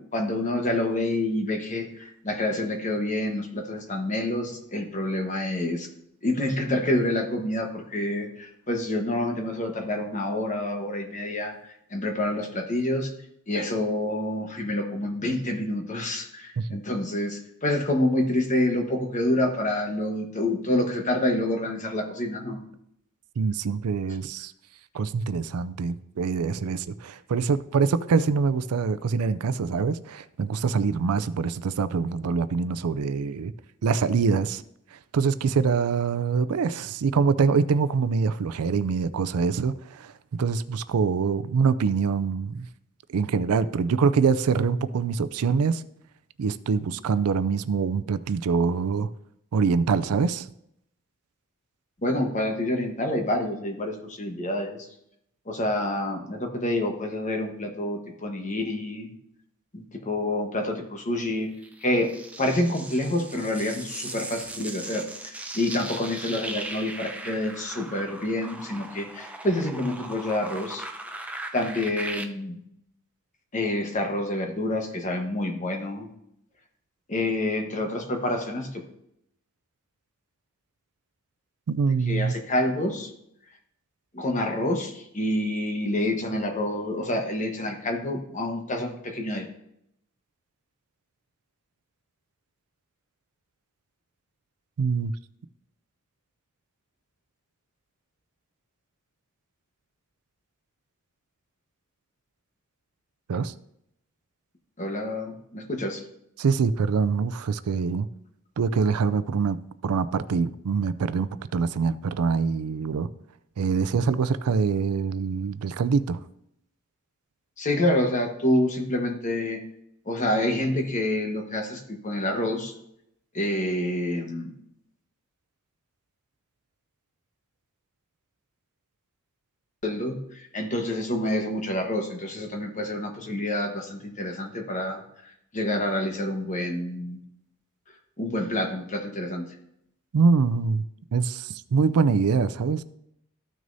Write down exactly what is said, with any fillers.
Cuando uno ya lo ve y ve que la creación le quedó bien, los platos están melos, el problema es intentar que dure la comida porque pues yo normalmente me suelo tardar una hora, hora y media en preparar los platillos y eso y me lo como en veinte minutos. Entonces, pues es como muy triste lo poco que dura para lo- to- todo lo que se tarda y luego organizar la cocina, ¿no? Y siempre es cosa interesante eh, hacer eso. Por eso, por eso casi no me gusta cocinar en casa, ¿sabes? Me gusta salir más y por eso te estaba preguntando la opinión sobre las salidas. Entonces quisiera, pues, y como tengo, y tengo como media flojera y media cosa eso, entonces busco una opinión en general, pero yo creo que ya cerré un poco mis opciones y estoy buscando ahora mismo un platillo oriental, ¿sabes? Bueno, para el platillo oriental hay varios, hay varias posibilidades. O sea, es lo que te digo, puedes hacer un plato tipo nigiri, tipo un plato tipo sushi, que parecen complejos, pero en realidad son súper fáciles de hacer. Y tampoco necesitas la gnocchi para que quede súper bien, sino que pues, es simplemente un pollo de arroz. También eh, este arroz de verduras que sabe muy bueno. Eh, entre otras preparaciones, que que Mm, hace caldos con arroz y le echan el arroz, o sea, le echan al caldo a un tazón pequeño de mm, ¿sabes? hola, ¿me escuchas? Sí, sí, perdón. Uf, es que tuve que alejarme por una, por una parte y me perdí un poquito la señal. Perdón ahí, bro. Eh, decías algo acerca del, del caldito. Sí, claro, o sea, tú simplemente, o sea, hay gente que lo que hace es que con el arroz, eh, entonces eso humedece mucho el arroz, entonces eso también puede ser una posibilidad bastante interesante para llegar a realizar un buen, un buen plato, un plato interesante. Mm, es muy buena idea, ¿sabes?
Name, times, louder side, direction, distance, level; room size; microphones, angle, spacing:
voice 1, 0.0-5.9 6.2-11.5 11.9-13.1 13.5-22.6 52.0-54.8 55.5-59.1 59.7-61.5 61.8-62.1 62.4-70.8 71.5-72.6 73.5-76.1 77.1-78.8 82.1-83.1 84.1-89.5 104.8-106.0 117.6-119.6 120.1-122.7 123.3-124.5 129.8-137.2 138.2-139.5, left 1 dB, 35° left, 1.2 m, -27 dB
voice 2, 23.4-24.5 24.9-33.5 33.8-34.6 34.9-42.7 43.1-45.8 46.4-49.1 49.5-50.5 81.7-82.3 94.8-95.1 103.3-103.5 106.4-108.1 108.6-113.1 113.6-116.2 140.1-140.8 141.1-142.8, right 5 dB, 85° right, 0.4 m, -24 dB
sound 1, 61.6-72.2, right 2 dB, 5° right, 0.5 m, -38 dB
14.0 x 6.3 x 2.7 m
head